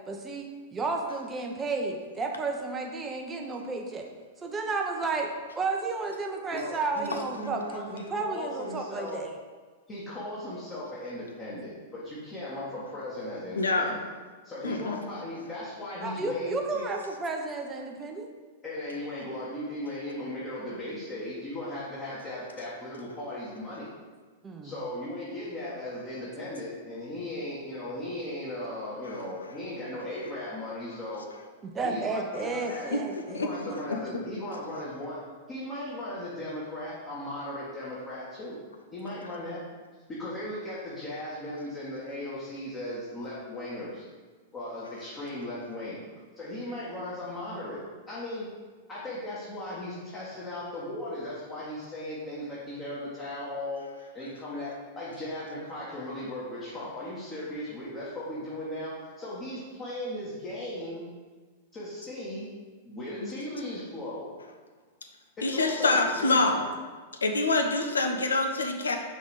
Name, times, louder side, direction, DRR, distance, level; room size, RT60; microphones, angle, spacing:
voice 1, 0.1-4.1 4.4-9.3 16.0-18.3 24.4-24.7 31.6-33.5, right 3 dB, 20° right, 2 dB, 0.8 m, -32 dB
voice 2, 6.5-9.2 9.9-14.0 14.4-16.9 18.6-23.9 24.6-31.2 31.8-32.9 33.3-35.2 35.5-38.6 38.9-39.6 40.1-44.0 44.5-46.0 46.3-48.5 48.9-61.0 61.7-62.5 62.8-64.3 65.4-66.6, left 1 dB, 25° left, -8 dB, 1.6 m, -37 dB
voice 3, 13.6-14.0 14.6-15.0 32.9-33.0 33.3-33.5 65.4-66.7 67.2-69.0, left 3 dB, 75° left, 5 dB, 0.6 m, -25 dB
5.3 x 4.0 x 5.0 m, 1.4 s
figure-of-eight pair, 95°, 0 cm